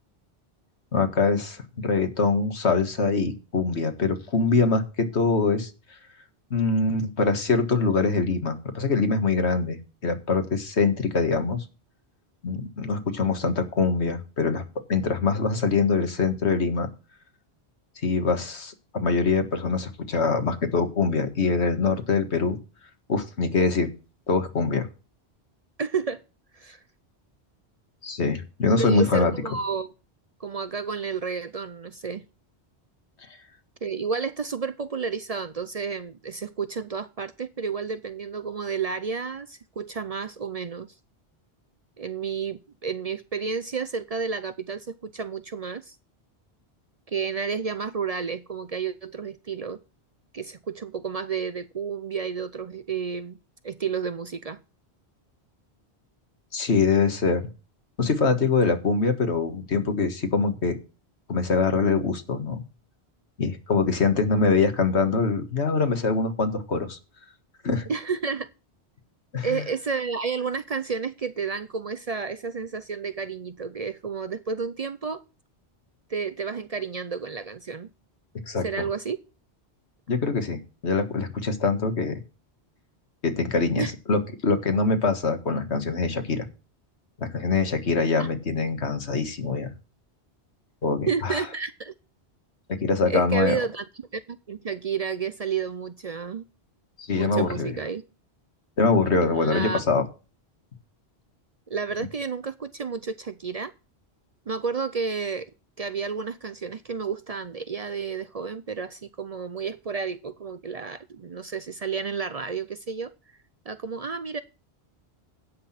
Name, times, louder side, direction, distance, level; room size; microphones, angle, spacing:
voice 1, 0.9-5.7 6.5-11.6 12.4-14.6 14.9-16.9 18.0-22.6 23.1-23.9 24.3-24.9 28.0-29.3 56.5-57.4 58.0-60.8 61.3-62.6 63.4-67.0 67.6-67.9 69.3-69.6 78.5-78.9 80.1-82.2 83.2-86.5 87.2-89.7 90.8-91.4 92.7-93.6 97.0-97.8 98.8-100.0, left 4 dB, 85° left, 1.9 m, -24 dB
voice 2, 25.8-26.2 26.5-26.8 28.7-29.9 30.4-32.2 33.8-40.9 42.0-46.0 47.1-49.8 50.3-53.4 53.6-54.6 67.9-68.5 69.4-75.2 76.1-77.9 78.6-79.2 83.8-83.9 88.2-88.3 91.1-91.9 93.1-93.8 94.1-96.5 97.2-98.0 99.2-99.8 101.7-103.7 104.5-105.5 105.8-113.1 113.7-114.4, right 5 dB, 45° right, 0.5 m, -31 dB
16.0 x 5.9 x 4.3 m
omnidirectional pair, 1.1 m